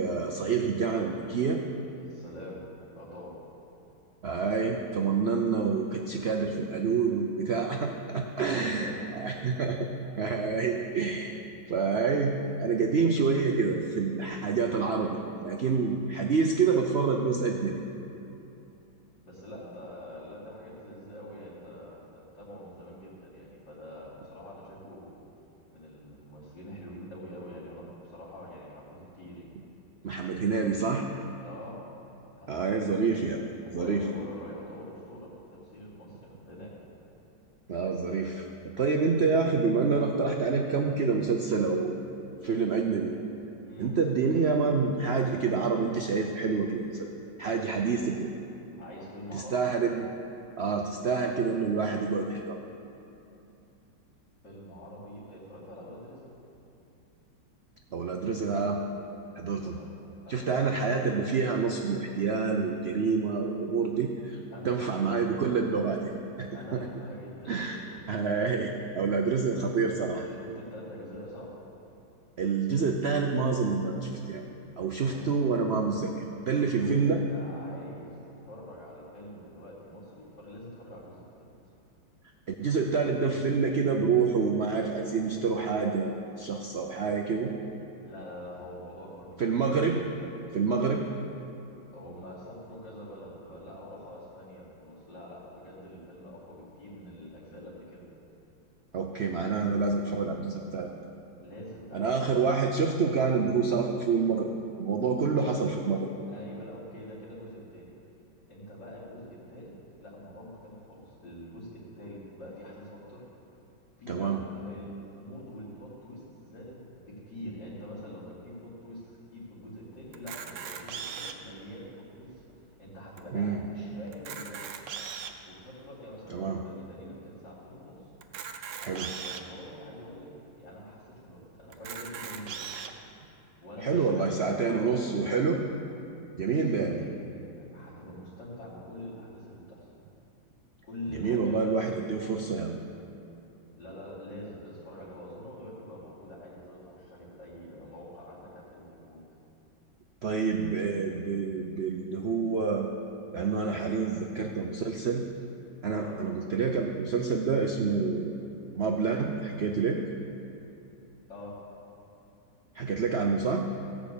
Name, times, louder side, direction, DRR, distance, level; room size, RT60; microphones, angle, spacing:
voice 1, 0.0-1.6 4.2-9.9 10.2-11.3 11.7-17.8 30.0-31.1 32.5-33.5 33.7-34.1 37.7-41.9 42.4-43.1 43.8-47.1 47.4-48.3 49.3-50.1 50.6-52.6 57.9-58.8 59.4-59.8 60.3-64.4 64.6-66.8 67.5-67.8 68.1-70.3 72.4-74.5 74.8-77.2 82.5-87.5 89.4-90.0 90.5-91.0 98.9-100.9 101.9-104.5 104.8-106.1 114.1-114.4 123.3-123.6 126.3-126.6 128.8-129.1 133.8-135.6 136.3-137.0 141.1-142.8 150.2-152.9 153.3-155.2 155.8-158.3 158.8-160.0 162.7-163.7, right 5 dB, 90° right, 2 dB, 0.5 m, -27 dB
voice 2, 2.0-2.6 2.9-3.4 8.3-9.1 19.2-25.1 25.7-29.5 31.4-31.8 32.3-32.8 33.6-36.8 43.6-44.0 48.8-49.7 54.4-56.2 59.6-59.8 60.2-60.7 64.5-65.2 66.5-68.0 69.2-69.4 70.2-71.5 74.9-75.3 76.7-81.5 88.0-90.0 91.9-98.1 101.4-102.5 106.3-107.9 108.5-113.2 114.0-122.4 122.8-124.7 125.4-128.1 128.8-132.8 133.6-135.0 136.4-139.9 140.8-141.7 143.8-149.2 155.9-156.1 161.3-161.5, equal, 60° left, -12 dB, 3.5 m, -45 dB
Camera, 120.1-121.5 122.2-122.3 122.5-122.6 123.2-123.3 124.1-125.4 126.1-126.2 128.2-129.4 130.2-130.3 130.5-130.6 131.7-132.9, right 7 dB, 70° right, 1.4 m, -39 dB
16.0 x 5.9 x 8.4 m, 2.8 s
omnidirectional pair, 2.1 m